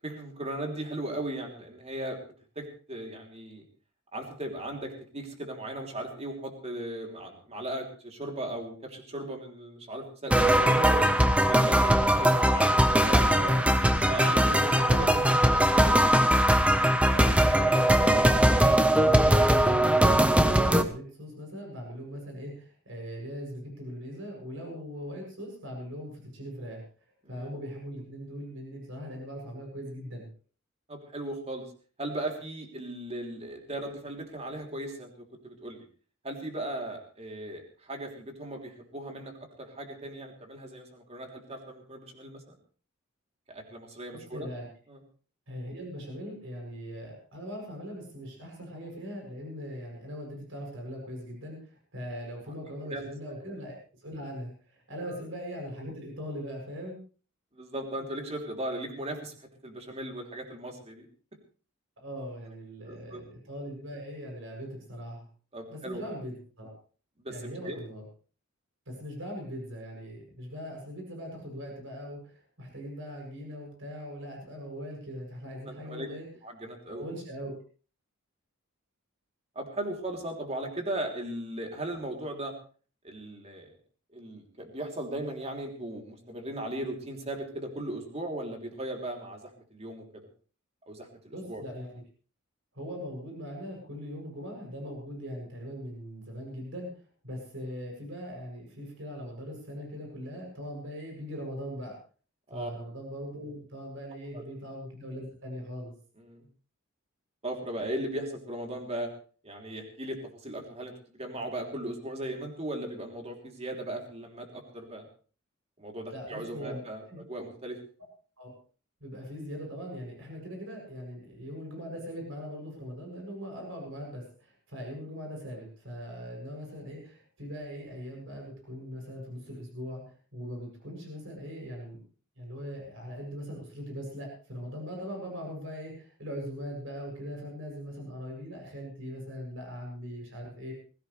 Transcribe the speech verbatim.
فكرة المكرونات دي حلوة أوي يعني، لإن هي بتحتاج ت يعني عارف أنت يبقى عندك techniques كده معيّنة ومش عارف إيه، وحُط مع معلقة شوربة أو كبشة شوربة من مش عارف سلق red sauce مثلًا باعمل لهم مثلًا إيه، آآ اللي هي spaghetti bolognese ولو white sauce باعمل لهم فوتوتشيني فراخ، فهُم إمم. بيحبوا الاتنين دول منّي بصراحة لإنّي باعرف أعملها كويس جدًا. طب حلو خالص. هل بقى في ال ال ده رَد فعل البيت كان عليها كويسة أنت كنت بتقول لي، هل في بقى آآ حاجة في البيت هُم بيحبوها منّك أكتر حاجة تاني يعني بتعملها زي مثلًا المكرونات، هل بتعرف تعمل مكرونة بشاميل مثلًا؟ كأكلة مصرية بُص مشهورة؟ هي آه. آآ هي البشاميل يعني أنا باعرف أعملها بس مش أحسن حاجة فيها، لإن يعني أنا والدتي بتعرف تعملها كويس جدًا، فلو في عندك مكرونة بشاميل أو كده لأ هي مسؤولة عنها، أنا مسؤول بقى إيه عن الحاجات الإيطالي بقى فاهم؟ بالضبط آه، أنت ما لكش غير في الإيطالي، ليك منافس في حتّة البشاميل والحاجات المصري دي. آه، يعني ال بالضبط. الإيطالي دي بقى إيه يعني لعبتي بصراحة، طب بس مش حلو باعمل خالص. بيتزا بصراحة، بس يعني هي مش إيه؟ مكرونات، بس مش باعمل بيتزا يعني مش بقى أصل البيتزا بقى تاخد وقت بقى ومحتاجين بقى عجينة وبتاع ولأ هتبقى موال كده، فإحنا عايزين فأنت حاجة ما برضه لكش إيه في المعجنات ما أوي. تطوّلش أوي. طب حلو خالص آه، طب وعلى كده ال هل الموضوع ده ال ال ك بيحصل دايمًا يعني أنتم مستمرين عليه روتين ثابت كده كل أسبوع والّا بيتغيّر بقى مع زحمة اليوم وكده أو زحمة بُص الأسبوع؟ لأ يعني هو موجود معانا كل يوم جمعة، ده موجود يعني تقريبًا من زمان جدًا، بس في بقى يعني في في كده على مدار السنة كده كلّها طبعًا بقى إيه بييجي رمضان بقى، آه. فرمضان برضه طبعًا بقى إيه ليه طعم كده ولذة تانية خالص. إمم. طفرة بقى، إيه اللي بيحصل في رمضان بقى؟ يعني احكِ لي التفاصيل أكتر، هل أنتم بتتجمّعوا بقى كل أسبوع زي ما أنتم والّا بيبقى الموضوع فيه زيادة بقى في اللمّات أكتر بقى؟ الموضوع ده لأ فيه بُص عزومات هو بقى وأجواء مختلفة؟ آه، بيبقى في زيادة طبعًا، يعني إحنا كده، كده يعني يوم الجمعة ده ثابت معانا برضه في رمضان، لإن هم أربع جمعات بس، فيوم الجمعة ده ثابت، فإنما مثلًا إيه، في بقى إيه، أيام بقى بتكون مثلًا في نُص الأسبوع وما بتكونش مثلًا إيه، يعني م يعني اللي هو على قد مثلًا أسرتي بس لأ، في رمضان بقى طبعًا بقى معروف بقى إيه، العزومات بقى وكده، فبنعزم مثلًا قرايبي، لأ خالتي مثلًا، لأ عمي، مش عارف إيه.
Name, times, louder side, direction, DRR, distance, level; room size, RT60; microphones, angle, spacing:
voice 1, 0.0-2.2 2.6-3.6 4.1-11.2 11.4-13.4 14.1-16.1 17.7-17.9 27.2-27.5 30.9-31.7 32.0-35.1 35.4-35.9 36.2-42.6 43.5-44.5 44.9-45.0 52.8-53.0 55.0-55.2 57.5-61.1 62.9-63.2 65.5-66.0 67.2-67.8 75.7-76.1 76.4-77.1 79.6-82.5 83.0-83.7 84.1-90.2 90.9-91.6 102.5-102.7 104.3-104.4 106.2-106.5 107.4-109.1 109.4-115.1 115.8-117.8, right 1 dB, 30° right, 3 dB, 3.4 m, -37 dB
sound 1, 10.3-20.8, right 1 dB, 5° right, 1.1 m, -21 dB
voice 2, 13.3-15.6 17.1-26.8 27.3-30.3 44.3-44.7 45.5-53.7 54.0-57.0 62.0-65.3 65.7-66.7 67.3-68.0 68.9-76.3 76.9-77.5 91.3-92.0 92.7-102.0 102.5-105.9 116.1-116.8 117.1-117.2 118.4-118.5 119.0-132.0 132.4-140.7, equal, 65° right, 1 dB, 7.8 m, -40 dB
21.5 x 16.0 x 3.4 m, 0.40 s
head